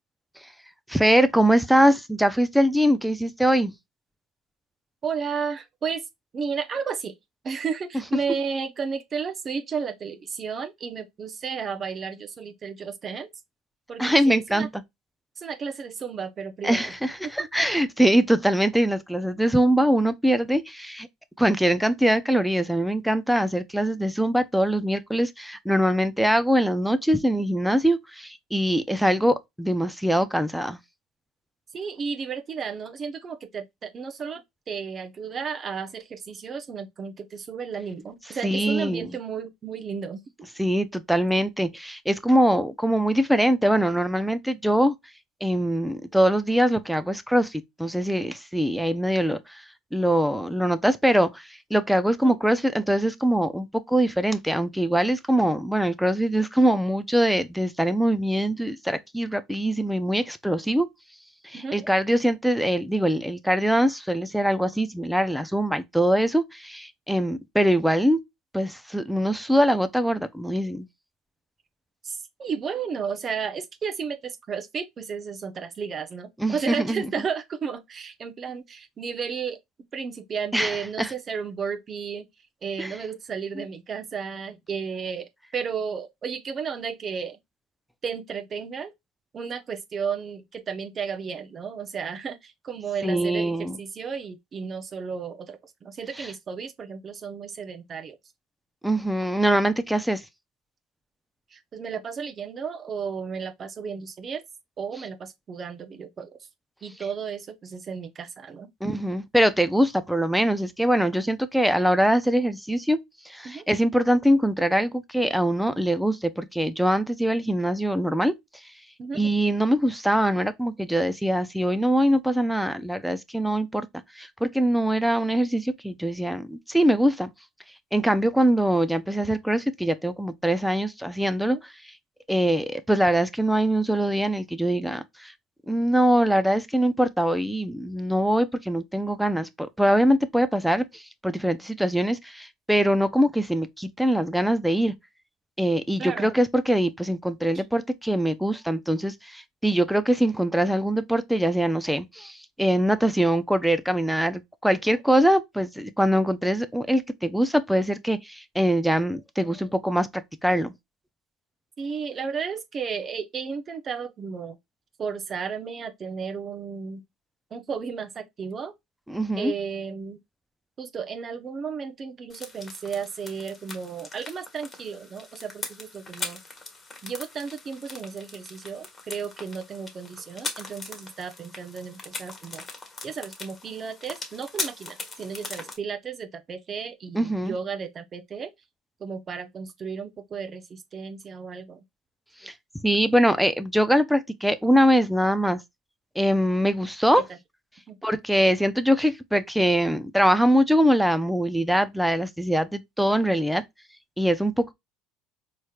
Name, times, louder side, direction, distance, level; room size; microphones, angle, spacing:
voice 1, 0.9-3.7 14.0-14.7 16.6-21.1 21.4-30.8 38.4-39.1 40.6-44.9 45.4-49.6 49.9-60.9 61.4-68.2 68.5-70.9 76.4-77.0 80.5-81.1 82.8-82.9 93.0-93.8 98.8-100.2 108.8-113.0 113.3-118.3 119.1-123.9 124.2-127.3 127.9-131.7 132.3-135.3 135.7-144.9 145.6-160.1 160.4-160.7 169.1-169.5 187.1-187.5 192.4-192.5 192.8-195.6 196.2-197.2 198.0-203.6 204.2-204.7, equal, ahead, 0.5 m, -23 dB
voice 2, 5.0-6.0 6.3-7.1 7.4-13.3 13.9-14.7 15.4-16.9 17.4-17.5 31.7-40.2 52.2-52.4 61.5-61.8 72.0-79.6 79.9-82.3 82.6-87.4 88.0-88.9 89.3-98.2 101.5-104.4 104.8-106.3 106.8-108.7 113.4-113.7 119.0-119.3 131.5-131.6 146.0-146.3 147.5-147.6 161.8-164.6 165.0-167.0 167.5-168.7 169.4-170.2 170.8-176.4 177.0-182.6 183.0-188.5 189.0-191.8 197.9-198.0, right 6 dB, 40° right, 0.8 m, -33 dB
sound 1, 172.3-185.8, left 3 dB, 25° left, 1.3 m, -39 dB
4.2 x 3.2 x 2.3 m
hypercardioid pair, 75°, 0 cm